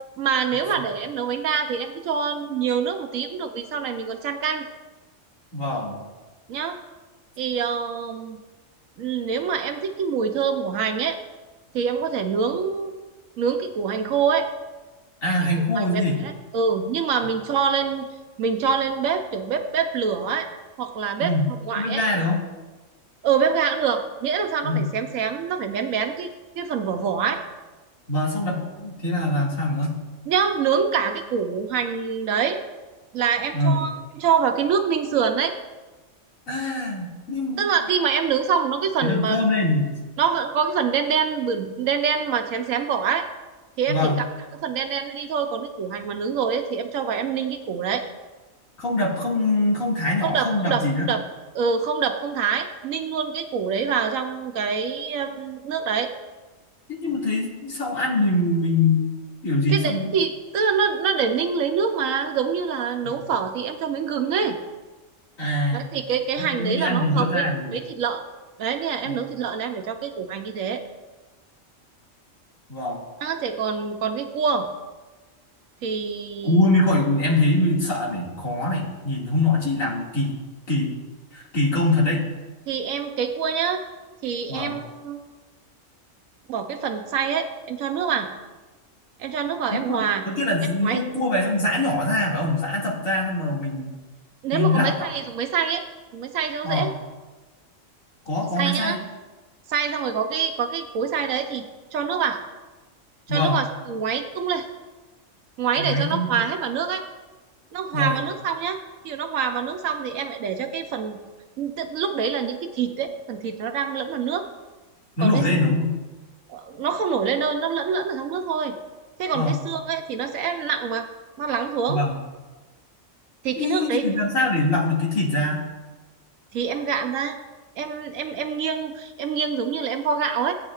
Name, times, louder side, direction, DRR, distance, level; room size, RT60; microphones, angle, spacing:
voice 1, 0.2-4.6 6.5-6.8 7.4-8.4 9.0-11.2 11.7-12.9 13.4-14.5 15.7-18.1 18.4-20.5 20.8-22.0 23.2-26.3 26.6-27.4 30.3-32.6 33.1-35.5 37.6-39.4 40.2-43.3 43.8-44.2 44.6-48.1 50.2-50.8 51.1-51.2 51.5-56.1 59.7-64.6 65.7-68.2 68.6-70.8 73.2-74.7 75.8-76.7 82.7-83.8 84.2-85.2 86.5-88.3 89.2-90.3 90.8-91.0 94.4-95.8 96.1-96.9 98.6-99.0 99.7-101.6 101.9-102.4 103.3-104.7 105.6-107.0 107.7-108.8 109.0-111.2 111.6-114.5 115.2-115.5 116.5-118.7 119.2-121.1 121.4-122.0 123.4-124.0 126.5-127.4 127.8-130.5, right 6 dB, 85° right, 5 dB, 1.1 m, -25 dB
voice 2, 5.5-6.0 15.2-16.2 21.2-21.5 21.8-22.4 24.6-24.9 28.1-30.0 33.5-33.8 36.5-37.6 39.0-39.8 43.9-44.2 48.8-51.1 56.9-59.1 59.4-60.1 63.0-63.3 65.4-65.9 66.4-67.7 69.0-69.2 72.7-73.0 76.4-80.3 80.7-80.9 81.3-82.3 84.5-84.8 89.7-93.9 94.5-95.1 96.6-96.9 98.3-99.0 103.3-103.6 105.8-106.4 107.9-108.2 115.2-116.0 119.3-119.6 121.9-122.1 123.6-125.6, left 2 dB, 85° left, -4 dB, 2.7 m, -23 dB
16.5 x 8.7 x 2.4 m, 1.2 s
omnidirectional pair, 1.4 m